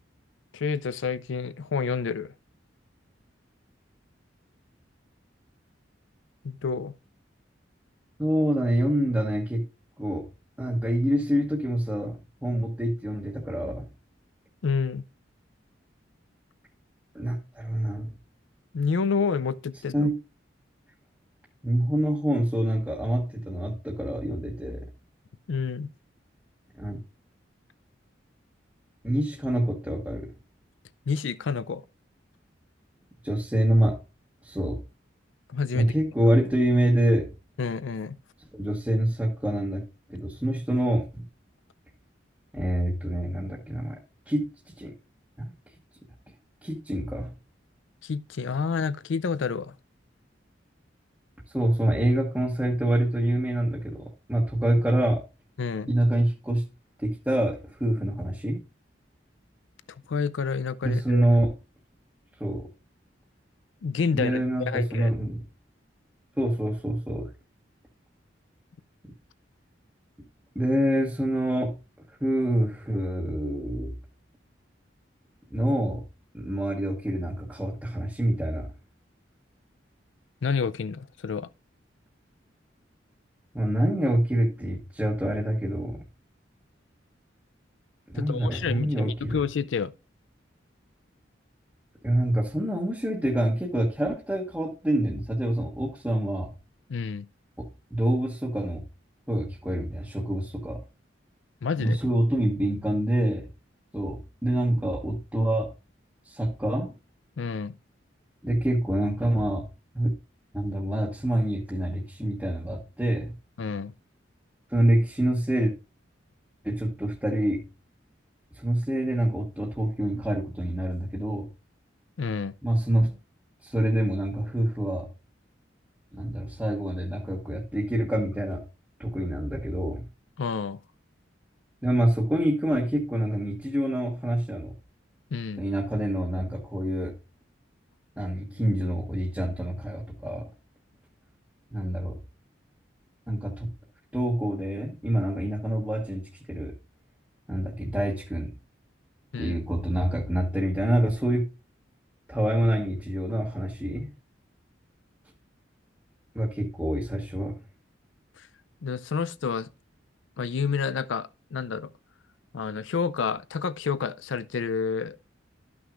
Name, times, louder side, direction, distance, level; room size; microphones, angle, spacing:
voice 1, 0.5-2.3 6.4-6.9 14.6-15.0 18.7-20.1 25.5-25.9 31.1-31.8 35.5-35.9 37.6-38.2 48.0-49.7 55.6-55.9 60.1-61.2 63.8-65.1 80.4-81.5 88.2-89.9 96.9-97.3 101.6-102.0 107.4-107.7 113.6-113.9 122.2-122.5 130.4-130.8 135.3-135.6 149.3-149.6 158.8-159.7 160.4-161.9 162.5-165.2, left 5 dB, 90° left, 0.4 m, -29 dB
voice 2, 8.2-9.6 10.0-10.3 10.6-13.9 17.1-18.1 19.9-20.1 21.6-24.9 26.8-27.0 29.0-30.3 33.2-34.0 34.4-34.8 35.7-37.3 38.5-41.2 42.5-44.0 44.3-44.5 44.8-44.9 45.4-45.5 46.6-47.3 51.5-55.2 55.9-56.6 57.0-58.6 60.8-61.5 62.4-62.7 64.1-65.5 66.4-67.3 70.5-71.7 72.2-73.9 75.5-76.0 76.3-78.7 83.5-86.0 88.1-89.4 92.0-96.5 97.6-98.8 99.3-100.8 101.8-103.5 103.9-105.7 106.3-106.9 108.4-109.7 109.9-110.1 110.5-113.3 114.7-115.7 116.6-117.6 118.5-121.5 122.6-123.2 123.6-125.1 126.1-128.6 129.0-130.0 131.8-134.7 135.6-137.1 138.2-140.5 141.7-142.1 143.3-143.7 144.1-146.7 147.5-148.5 149.4-151.5 152.3-154.1 156.3-157.6, right 1 dB, 5° right, 1.1 m, -26 dB
13.0 x 6.0 x 2.4 m
head